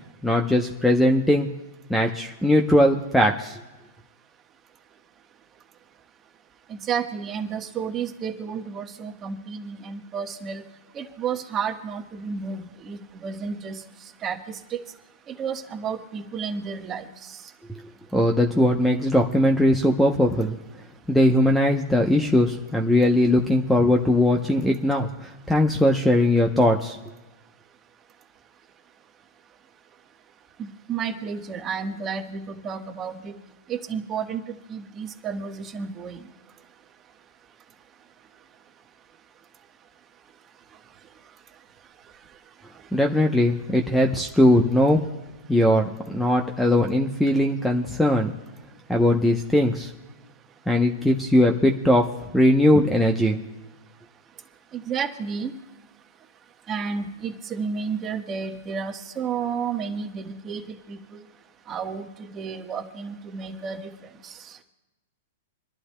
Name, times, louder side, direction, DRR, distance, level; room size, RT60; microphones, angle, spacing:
voice 1, 0.2-1.5 1.9-3.6 18.1-20.6 21.1-27.0 42.9-45.1 45.5-48.3 48.9-49.9 50.7-53.4, left 1 dB, 5° left, 3 dB, 0.8 m, -20 dB
voice 2, 6.7-10.6 10.9-13.8 14.2-14.8 15.3-17.4 30.6-33.3 33.7-34.4 34.7-36.2 54.7-55.5 56.7-61.2 61.7-63.9 64.2-64.6, right 6 dB, 25° right, 5 dB, 1.2 m, -31 dB
27.0 x 11.5 x 2.2 m, 1.1 s
hypercardioid pair, 145°, 0 cm